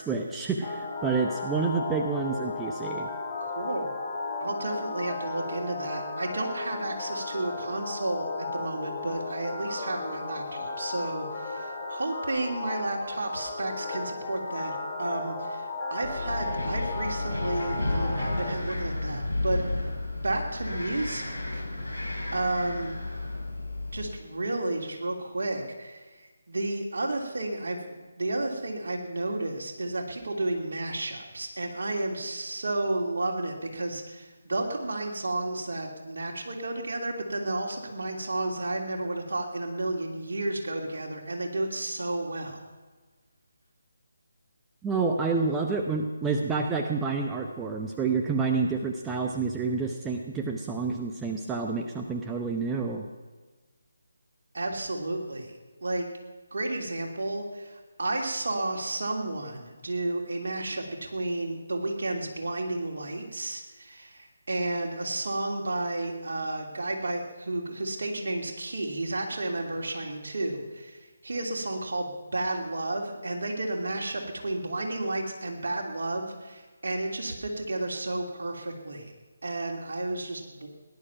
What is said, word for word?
Switch, but it's one of the big ones in P C. Cool. I'll definitely have to look into that. I don't have access to a console at the moment, but I at least have my laptop, so hoping my laptop specs can support that. Um, I've had, I've recently um, been able to look at that, but back to music, um, just really, just real quick. The other thing I've The other thing I've noticed is that people doing mashups, and I am so loving it because they'll combine songs that naturally go together, but then they'll also combine songs that I never would have thought in a million years go together, and they do it so well. Oh, I love it when like back to that combining art forms where you're combining different styles of music or even just same, different songs in the same style to make something totally new. Absolutely. Like, great example. I saw someone do a mashup between The Weeknd's Blinding Lights and a song by a guy by who whose stage name's Key. He's actually a member of Shining too. He has a song called Bad Love, and they did a mashup between Blinding Lights and Bad Love, and it just fit together so perfectly. And I was just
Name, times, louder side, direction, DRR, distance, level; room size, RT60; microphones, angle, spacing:
voice 1, 0.0-3.1 44.8-53.1, right 4 dB, 10° right, 2 dB, 0.7 m, -29 dB
sound 1, 0.6-18.5, left 3 dB, 25° left, 2.8 m, -35 dB
voice 2, 3.4-3.9 4.4-19.6 20.1-23.0 23.9-26.1 26.5-42.6 54.5-56.1 56.5-79.1 79.4-80.7, right 2 dB, 60° right, 1 dB, 2.9 m, -32 dB
Wind, 16.0-24.1, left 2 dB, 90° left, 5.0 m, -32 dB
17.5 x 11.0 x 5.8 m, 1.3 s
figure-of-eight pair, 150°, 0 cm